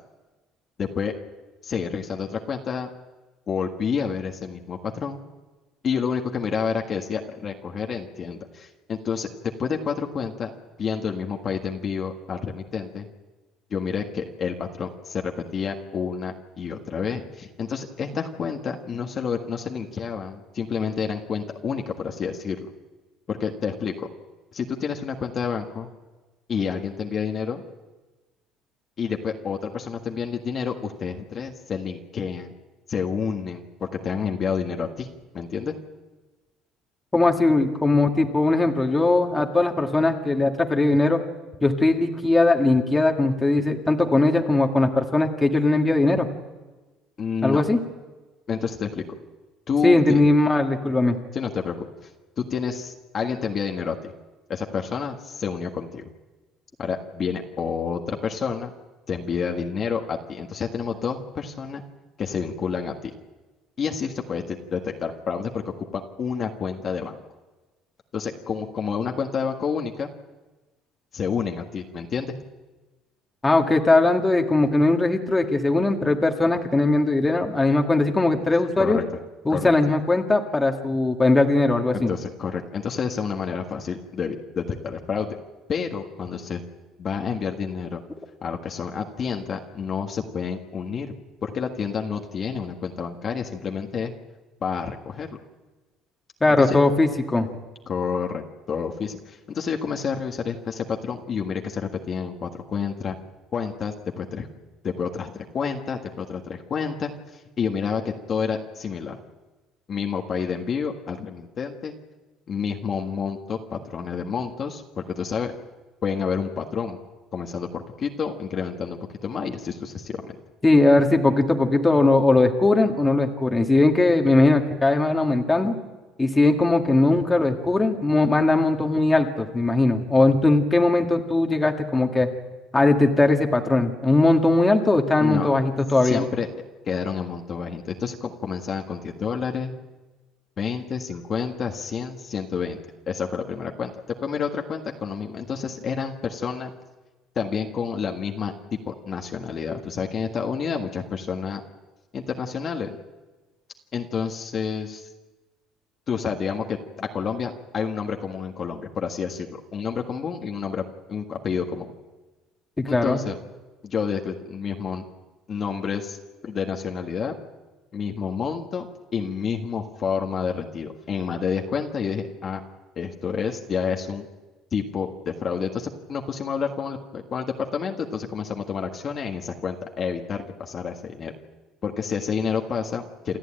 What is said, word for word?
Después seguí revisando otra cuenta, volví a ver ese mismo patrón y yo lo único que miraba era que decía recoger en tienda. Entonces, después de cuatro cuentas, viendo el mismo país de envío al remitente, yo miré que el patrón se repetía una y otra vez. Entonces, estas cuentas no se, lo, no se linkeaban, simplemente eran cuenta única, por así decirlo. Porque te explico, si tú tienes una cuenta de banco y alguien te envía dinero y después otra persona te envía dinero, ustedes tres se linkean, se unen porque te han enviado dinero a ti, ¿me entiendes? ¿Cómo así? Como tipo, un ejemplo, yo a todas las personas que le ha transferido dinero, yo estoy linkeada, linkeada, como usted dice, tanto con ellas como con las personas que ellos le han enviado dinero. ¿Algo no. así? Entonces te explico. Tú sí, entendí tienes... mal, discúlpame. Sí, no te preocupes. Tú tienes, alguien te envía dinero a ti. Esa persona se unió contigo. Ahora viene otra persona, te envía dinero a ti. Entonces ya tenemos dos personas que se vinculan a ti. Y así se puede detectar fraude porque ocupan una cuenta de banco. Entonces, como, como una cuenta de banco única, se unen a ti, ¿me entiendes? Ah, ok, está hablando de como que no hay un registro de que se unen, pero hay personas que están enviando dinero a la misma cuenta. Así como que tres usuarios correcto, usan correcto. la misma cuenta para, su, para enviar dinero o algo así. Entonces, correcto. Entonces, esa es una manera fácil de detectar el fraude. Pero cuando se va a enviar dinero a lo que son a tiendas, no se pueden unir porque la tienda no tiene una cuenta bancaria, simplemente es para recogerlo. Claro, entonces, todo físico. Correcto, todo físico. Entonces yo comencé a revisar ese patrón y yo miré que se repetían en cuatro cuentas, cuentas, después tres, después otras tres cuentas, después otras tres cuentas, y yo miraba que todo era similar. Mismo país de envío al remitente, mismo monto, patrones de montos, porque tú sabes, pueden haber un patrón comenzando por poquito, incrementando un poquito más y así sucesivamente. Sí, a ver si poquito a poquito o, no, o lo descubren o no lo descubren. Y si ven que, me imagino que cada vez van aumentando, y si ven como que nunca lo descubren, mandan montos muy altos, me imagino. ¿O en, tu, en qué momento tú llegaste como que a detectar ese patrón? ¿Un monto muy alto o estaban en montos no, bajitos todavía? Siempre quedaron en montos bajitos. Entonces comenzaban con diez dólares, veinte, cincuenta, cien, ciento veinte. Esa fue la primera cuenta. Después miré otra cuenta con lo mismo. Entonces eran personas también con la misma tipo nacionalidad. Tú sabes que en Estados Unidos hay muchas personas internacionales. Entonces, tú sabes, digamos que a Colombia hay un nombre común en Colombia, por así decirlo. Un nombre común y un, nombre, un apellido común. Sí, claro. Entonces, yo de mismo nombres de nacionalidad, mismo monto y mismo forma de retiro. En más de diez cuentas, y dije, ah, esto es, ya es un tipo de fraude. Entonces nos pusimos a hablar con el, con el departamento, entonces comenzamos a tomar acciones en esas cuentas, a evitar que pasara ese dinero. Porque si ese dinero pasa,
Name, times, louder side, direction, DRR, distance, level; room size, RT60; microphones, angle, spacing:
voice 1, 0.8-1.1 1.6-2.9 3.5-5.2 5.8-9.3 9.6-10.5 10.8-13.1 13.7-22.7 23.3-24.1 24.5-25.9 26.5-27.6 29.0-32.5 32.9-35.1 35.3-35.7 47.2-47.6 48.5-49.0 49.7-50.3 51.3-51.9 52.4-54.1 54.5-56.1 56.8-58.7 59.1-61.8 62.2-63.1 63.8-67.2 68.1-70.1 71.1-72.3 78.8-79.1 79.5-79.7 82.1-85.4 85.7-86.6 87.0-88.0 88.4-91.1 91.4-94.1 94.6-95.3 96.6-96.8 97.9-103.2 103.5-104.5 104.8-109.2 109.9-111.9 112.5-115.5 116.0-117.0 117.3-120.3 135.2-135.5 136.0-136.5 136.8-139.7 140.6-142.8 143.1-143.9 144.2-146.7 147.3-151.6 152.1-153.0 153.9-155.1 156.1-160.8 161.1-161.9 162.9-163.4 163.8-165.0 165.5-166.2 166.4-167.3 167.9-168.9 169.1-172.6 172.9-174.2 174.7-181.3 181.8-183.4, left 6 dB, 40° left, 3 dB, 1.7 m, -29 dB
voice 2, 37.1-41.2 41.6-46.3 47.4-47.8 49.8-51.2 73.4-79.0 79.5-82.1 96.4-97.5 120.6-125.7 126.2-132.3 132.7-136.2 162.8-163.2, left 2 dB, 15° left, 3 dB, 1.9 m, -19 dB
28.5 x 13.0 x 8.9 m, 1.2 s
cardioid pair, 130°, 0 cm